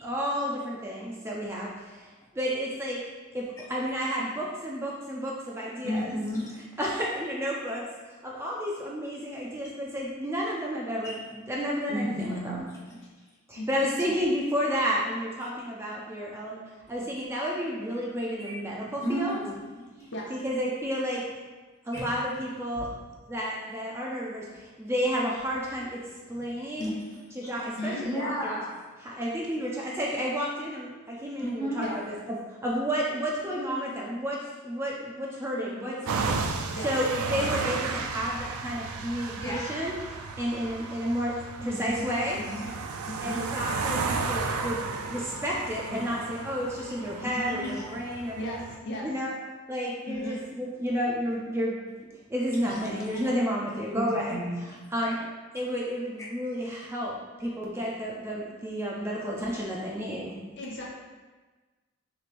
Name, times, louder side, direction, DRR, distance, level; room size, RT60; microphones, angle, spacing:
voice 1, 0.0-2.1 2.3-3.0 3.3-6.2 6.8-7.8 8.2-12.7 13.5-16.6 16.9-19.4 20.3-21.2 21.8-22.9 23.3-26.0 26.3-26.9 27.4-28.6 29.0-41.3 41.6-42.4 43.2-48.5 49.0-49.3 49.7-51.8 52.3-54.4 54.9-55.1 55.5-60.3, equal, 10° right, -4 dB, 0.4 m, -31 dB
voice 2, 5.8-6.7 11.0-11.2 11.9-13.1 18.5-18.6 19.0-20.1 21.9-22.0 26.7-27.5 28.0-28.8 31.4-31.8 35.6-36.1 39.3-39.8 41.6-42.7 45.9-46.0 47.2-47.9 52.6-53.3 53.9-54.6, equal, 15° left, -6 dB, 1.0 m, -34 dB
voice 3, 13.5-14.2 20.1-20.4 22.7-22.8 26.3-26.4 27.6-28.1 31.8-31.9 36.7-36.9 43.0-43.5 48.3-49.1 50.1-50.4 55.0-55.2 60.6-60.8, left 1 dB, 55° left, -3 dB, 0.9 m, -37 dB
sound 1, 36.1-48.8, right 4 dB, 80° right, 0.4 m, -33 dB
6.1 x 3.1 x 2.5 m, 1.3 s
head